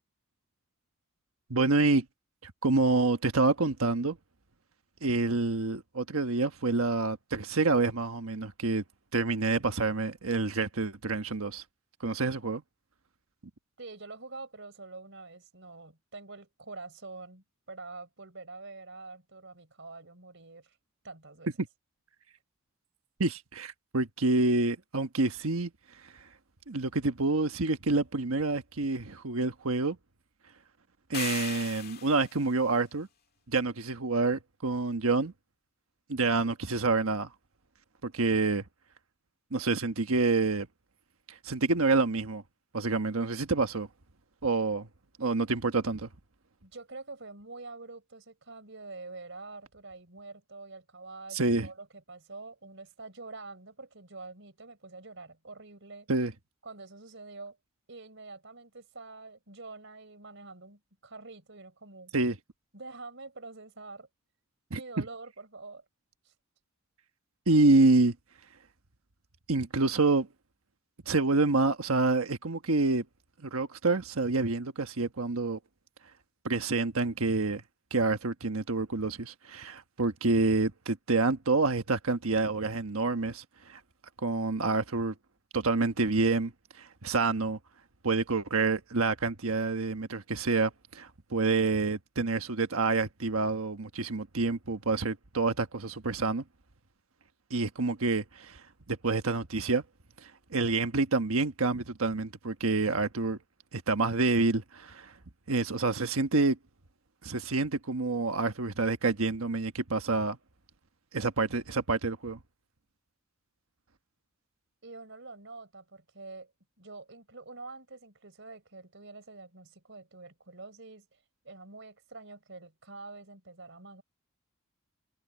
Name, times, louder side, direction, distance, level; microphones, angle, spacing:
voice 1, 1.5-2.0 2.4-4.2 5.0-8.8 9.1-11.6 12.0-12.6 23.2-25.7 26.7-30.0 31.1-33.1 33.5-35.3 36.1-37.3 38.0-38.6 39.5-40.7 41.3-42.4 42.7-43.9 44.4-44.9 45.2-46.1 51.3-51.7 56.1-56.3 62.1-62.3 64.7-64.8 67.5-68.1 69.5-70.3 71.1-73.0 73.4-75.6 76.4-77.6 77.9-83.4 83.7-83.8 84.2-85.1 85.5-86.5 86.8-87.6 88.0-96.4 97.5-98.6 98.9-99.8 100.5-103.4 103.7-105.1 105.5-106.6 107.2-110.4 111.1-112.4, right 3 dB, 80° right, 1.3 m, -27 dB
voice 2, 13.8-20.8 21.0-21.5 46.6-56.1 56.6-57.6 57.9-62.1 62.7-64.1 64.7-65.8 66.2-66.3 114.8-116.5 116.8-124.0, right 3 dB, 60° right, 4.8 m, -46 dB
sound 1, 31.1-32.4, left 9 dB, 45° left, 2.1 m, -38 dB
head